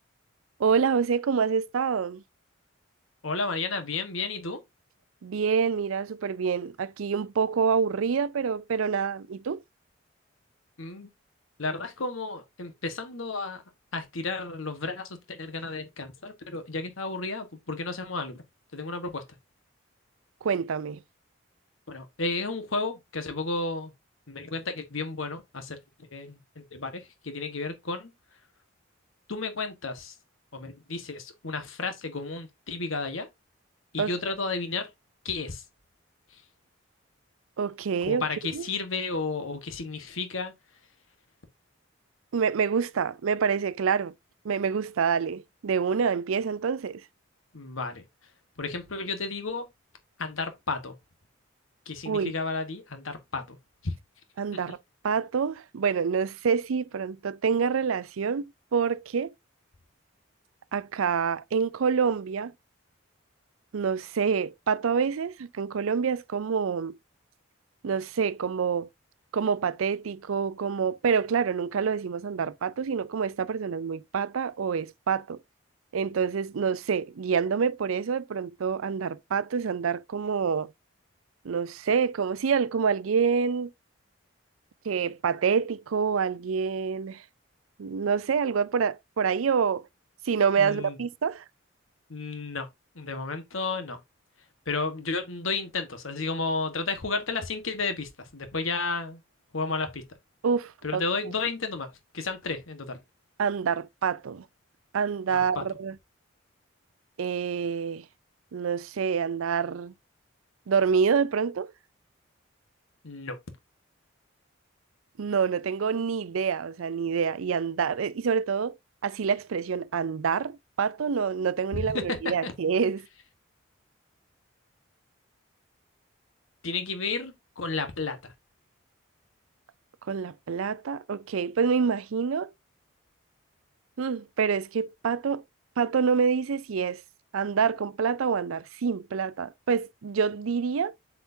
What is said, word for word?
Hola José, ¿cómo has estado? Hola Mariana, bien, bien, ¿y tú? Bien, mira, súper bien. Aquí un poco aburrida, pero, pero nada. ¿Y tú? Mm, La verdad es como empezando a, a estirar los brazos, tener ganas de descansar, pero ya que estás aburrida, ¿por qué no hacemos algo? Te tengo una propuesta. Cuéntame. Bueno, eh, es un juego que hace poco me di cuenta que es bien bueno hacer eh, entre pares, que tiene que ver con, tú me cuentas o me dices una frase común típica de allá y yo O- trato de adivinar qué es, ok, como ok. para qué sirve o, o qué significa. Me, me gusta, me parece claro. Me, me gusta, dale. De una, empieza entonces. Vale. Por ejemplo, yo te digo andar pato. ¿Qué Uy, significa para ti andar pato? andar pato. Bueno, no sé si pronto tenga relación porque acá en Colombia, no sé, pato a veces, acá en Colombia es como no sé, como, como patético, como, pero claro, nunca lo decimos andar pato, sino como esta persona es muy pata o es pato. Entonces, no sé, guiándome por eso, de pronto andar pato es andar como, no sé, como si, al- como alguien que patético, alguien, no sé, algo por, a- por ahí, o si no me das una Mm, pista. no, de momento no. Pero yo doy intentos, así como trata de jugártela sin que te dé pistas. Después ya jugamos a las pistas. Uf, Pero te doy ok. dos intentos más, que sean tres en total. Andar pato, Andar andar, pato. eh, no sé, andar dormido de pronto. No. No, no tengo ni idea, o sea, ni idea. Y andar, eh, y sobre todo, así la expresión andar, pato, no, no tengo ni la menor idea qué es. Tiene que ver con la plata. Con la plata, ok, pues me imagino, mm, pero es que pato, pato no me dice si es andar con plata o andar sin plata. Pues yo diría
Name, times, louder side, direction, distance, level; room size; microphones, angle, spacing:
voice 1, 0.6-2.2 5.2-9.6 20.4-21.0 34.0-34.1 37.6-38.2 38.5-38.6 42.3-44.1 44.4-47.0 52.1-52.3 54.4-54.8 55.0-59.3 60.7-62.5 63.7-67.0 67.8-68.9 69.3-75.4 75.9-80.7 81.4-83.7 84.8-87.2 87.8-89.9 90.2-91.4 100.4-101.0 103.4-104.5 104.9-105.9 107.2-108.1 108.5-109.9 110.7-111.7 115.2-118.8 119.0-123.1 130.1-132.5 134.0-135.4 135.8-137.0 137.3-140.9, right 6 dB, 90° right, 0.4 m, -27 dB
voice 2, 3.2-4.6 10.8-11.1 11.6-13.6 13.9-18.4 18.7-19.2 21.9-23.9 24.3-25.8 26.1-28.1 29.3-30.1 30.5-33.3 33.9-34.9 35.2-35.6 36.3-36.4 38.0-40.5 47.5-48.0 48.6-49.7 50.2-50.9 51.8-53.6 53.8-53.9 54.5-54.6 90.6-91.0 92.1-92.7 92.9-94.0 94.7-99.2 99.5-100.0 100.8-103.0 105.3-105.6 113.0-113.4 121.7-122.5 126.6-128.3, left 3 dB, 80° left, 1.4 m, -32 dB
8.0 x 4.8 x 2.7 m
head